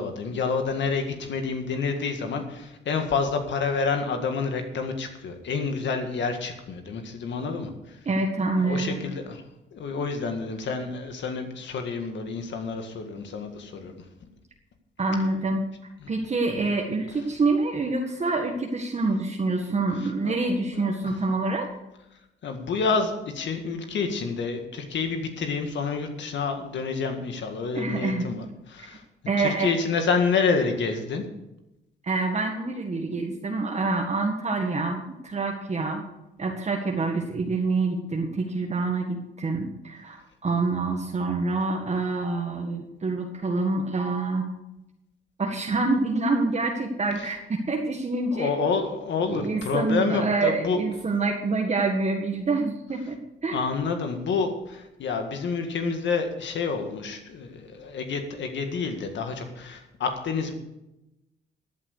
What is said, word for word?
Yalova'da nereye gitmeliyim denildiği zaman en fazla para veren adamın reklamı çıkıyor. En güzel yer çıkmıyor. Demek istediğimi anladın mı? Evet, anladım. O şekilde, o yüzden dedim sen sana bir sorayım, böyle insanlara soruyorum, sana da soruyorum. Anladım. Peki e, ülke içine mi yoksa ülke dışına mı düşünüyorsun? Nereyi düşünüyorsun tam olarak? Ya bu yaz için, ülke içinde Türkiye'yi bir bitireyim, sonra yurt dışına döneceğim inşallah. Öyle bir niyetim var. E, Türkiye içinde sen nereleri gezdin? e, ben nereleri gezdim? E, Antalya, Trakya, ya Trakya bölgesi, Edirne'ye gittim, Tekirdağ'a gittim. Ondan sonra e, dur bakalım. E, bak şu an inan gerçekten O, düşününce o- olur, problem insanın yok da e, bu insanın aklına gelmiyor birden. anladım. Bu ya bizim ülkemizde şey olmuş. e, Ege Ege değil de daha çok Akdeniz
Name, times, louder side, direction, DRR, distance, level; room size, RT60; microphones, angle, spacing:
voice 1, 0.0-7.7 8.6-9.4 9.7-13.9 20.2-20.8 22.4-29.0 29.4-31.2 48.3-50.8 53.5-60.5, left 5 dB, 65° left, 5 dB, 1.9 m, -28 dB
voice 2, 8.1-9.0 15.0-15.6 16.1-21.7 27.8-28.3 29.3-29.7 32.0-36.0 36.4-44.4 45.4-48.5 49.3-53.6, right 3 dB, 35° right, 1 dB, 1.8 m, -26 dB
14.0 x 8.2 x 6.7 m, 0.92 s
cardioid pair, 90°, 20 cm